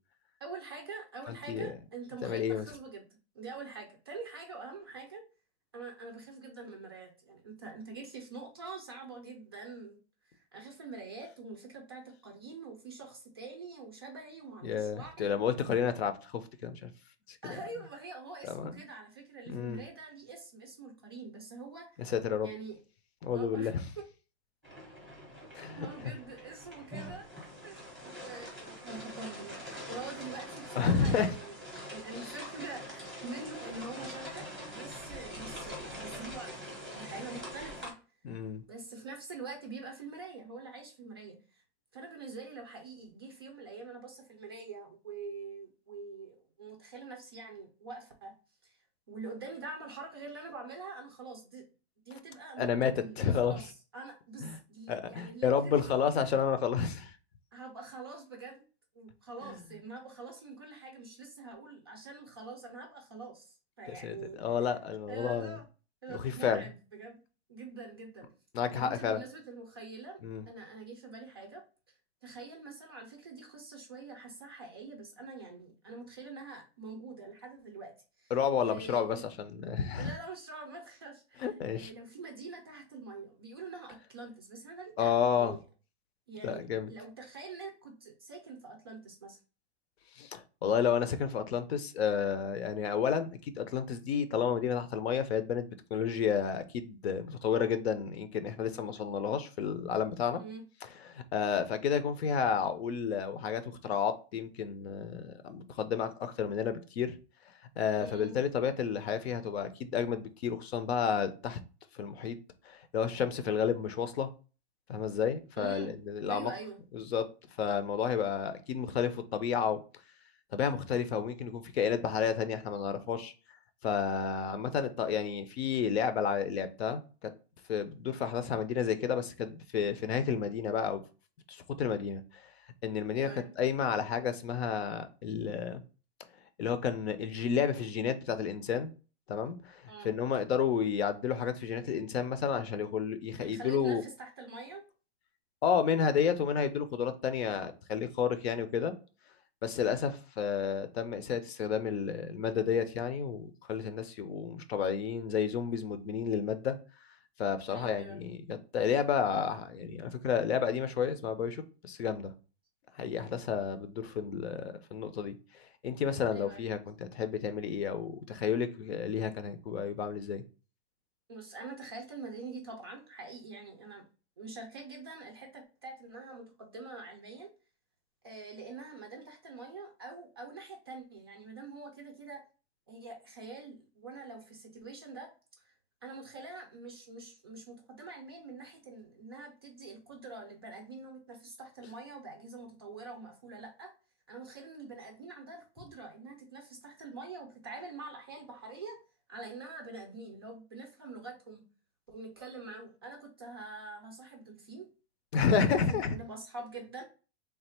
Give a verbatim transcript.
اول حاجه اول فانت حاجه انت بتعمل ايه مخيلتك مثلا؟ خصبه جدا، دي اول حاجه. تاني حاجه واهم حاجه، انا انا بخاف جدا من المرايات. يعني انت انت جيت لي في نقطه صعبه جدا. اخاف من المرايات ومن الفكره بتاعت القرين وفي شخص تاني وشبهي وما عندوش يا انت وعي. لما قلت قرينة اترعبت، خفت كده مش عارف بس كده. ايوه، ما هي هو اسمه تمام. كده على فكره، اللي في امم المرايه ده ليه اسم، اسمه القرين، بس هو يا ساتر يا رب. يعني اعوذ اه بالله. هو بجد اسمه كده. ولا حول ولا قوة إلا بالله. وهو دلوقتي بصراحة يعني ال- الفكرة منه ان هو شبهك، بس بس بس هو في حالة مختلفة. امم بس في نفس الوقت بيبقى في المراية، هو اللي عايش في المراية. فانا بالنسبة لي لو حقيقي جه في يوم من الايام انا باصة في المراية و... و... ومتخيلة نفسي يعني واقفة، واللي قدامي ده عمل حركة غير اللي انا بعملها، انا خلاص دي, دي هتبقى انا نقطة ماتت ال... خلاص. خلاص انا بز... دي يعني يا رب literally الخلاص عشان انا خلاص. هبقى خلاص بجد. خلاص يعني انا هبقى خلاص من كل حاجة، مش لسه هقول عشان الخلاص، انا هبقى خلاص يا ساتر، فيعني. اه لا الموضوع الموضوع مخيف فعلا. مرعب بجد جدا جدا. معاك طب حق انتي فعلا. بمناسبة المخيلة، امم انا انا جه في بالي حاجة. تخيل مثلا، على فكرة دي قصة شوية حاساها حقيقية، بس انا يعني انا متخيلة انها موجودة لحد دلوقتي. رعب ولا مش رعب بس إيه... عشان لا لا مش رعب، ما تخافش. إيه... ماشي. لو في مدينة تحت المية بيقولوا انها اطلانتس، بس انا انت اه يعني لا يعني جامد. لو تخيل انك كنت ساكن في اطلانتس مثلا. والله لو انا ساكن في اطلانتس، آه يعني اولا اكيد اطلانتس دي طالما مدينه تحت الميه فهي اتبنت بتكنولوجيا اكيد متطوره جدا، يمكن احنا لسه ما وصلنا لهاش في العالم بتاعنا. امم. آه فاكيد هيكون فيها عقول وحاجات واختراعات يمكن آه متقدمه اكتر مننا بكتير. آه امم. فبالتالي طبيعه الحياه فيها هتبقى اكيد اجمد بكتير، وخصوصا بقى تحت في المحيط اللي هو الشمس في الغالب مش واصله. فاهمه ازاي؟ امم. ايوه فالاعماق ايوه. بالظبط، فالموضوع هيبقى اكيد مختلف، والطبيعه طبيعة مختلفة، وممكن يكون في كائنات بحرية تانية احنا ما نعرفهاش. فعامة الط- يعني في لعبة لع- لعبتها كانت في بتدور في أحداثها مدينة زي كده، بس كانت في في نهاية المدينة بقى، أو في سقوط المدينة. إن المدينة كانت ايوه. قايمة على حاجة اسمها ال- اللي هو كان الج- اللعب في الجينات بتاعت الإنسان. تمام. في اه. إن هم يقدروا يعدلوا حاجات في جينات الإنسان مثلا عشان يخل... يخ... يخليه يدوله. يتنفس تحت الميه. اه منها ديت، ومنها يدوله قدرات تانية تخليه خارق يعني وكده. بس للأسف آه، تم إساءة استخدام ال- المادة ديت يعني، وخلت الناس يبقوا مش طبيعيين زي زومبيز مدمنين للمادة. فبصراحة ايوه ايوه. يعني كانت لعبة، يعني على فكرة لعبة قديمة شوية اسمها بايوشوك بس جامدة. حقيقة أحداثها بتدور في ال- في النقطة دي. انتي مثلا لو ايوه ايوه. فيها كنت هتحبي تعملي ايه، او تخيلك ليها كان هيبقى يبقى عامل ازاي؟ بص انا تخيلت المدينه دي طبعا حقيقي، يعني انا مشاركاك جدا الحته بتاعت انها متقدمه علميا. آه، لانها ما دام تحت الميه او او الناحيه التانية، يعني ما دام هو كده كده هي خيال، وانا لو في السيتويشن ده انا متخيلها مش مش مش متقدمه علميا من ناحيه إن انها بتدي القدره للبني ادمين انهم يتنفسوا تحت الميه وباجهزه متطوره ومقفوله، لا. انا متخيله ان البني ادمين عندها القدره انها تتنفس تحت الميه وبتتعامل مع الاحياء البحريه على انها بني ادمين، اللي هو بنفهم لغتهم وبنتكلم معاهم. انا كنت ه- هصاحب دولفين، ونبقى اصحاب جدا.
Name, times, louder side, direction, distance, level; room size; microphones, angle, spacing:
voice 1, 0.4-3.1 3.3-5.2 5.7-10.0 10.3-15.4 17.4-22.0 22.4-22.8 23.3-23.7 25.7-27.3 27.6-29.6 29.9-31.5 31.8-36.6 36.9-37.9 38.7-41.6 41.9-48.3 48.6-48.8 49.1-51.6 52.1-56.0 57.5-58.6 58.9-64.4 65.1-65.7 66.0-67.2 67.5-68.3 68.7-70.2 70.5-71.6 72.2-77.9 78.2-78.3 78.6-79.2 80.0-85.6 86.3-89.4 100.3-100.6 108.0-108.3 115.6-115.9 116.2-116.8 133.2-133.5 139.9-140.1 143.4-144.8 157.7-158.2 166.3-166.7 171.3-174.0 174.4-177.5 178.2-182.4 182.9-185.3 185.6-185.7 186.0-193.9 194.3-199.0 199.3-201.6 202.1-204.9 205.5-207.0, right 3 dB, 25° right, 0.4 m, -45 dB
voice 2, 1.3-1.7 2.2-2.7 14.6-16.9 17.3-17.4 18.4-18.8 19.5-19.8 22.1-22.5 23.2-23.8 25.5-25.9 30.8-31.3 38.2-38.6 52.6-52.9 53.2-53.7 54.4-54.6 54.9-57.1 59.4-59.6 63.9-65.6 66.1-66.6 68.5-69.2 70.2-70.4 78.3-80.1 81.4-81.9 85.0-85.6 86.4-86.9 90.2-100.4 101.0-107.2 107.8-111.6 111.9-112.4 112.6-114.3 114.9-116.5 116.9-117.2 117.6-119.8 120.5-123.3 123.8-127.3 127.7-131.0 131.5-132.2 132.8-135.8 136.6-138.9 139.3-144.0 145.6-148.9 149.6-156.8 157.4-162.3 163.0-165.3 165.8-170.4 205.3-206.2, left 7 dB, 70° left, 0.6 m, -31 dB
sound 1, 24.6-37.9, equal, ahead, 0.7 m, -44 dB
3.3 x 2.4 x 4.2 m
supercardioid pair, 175°, 33 cm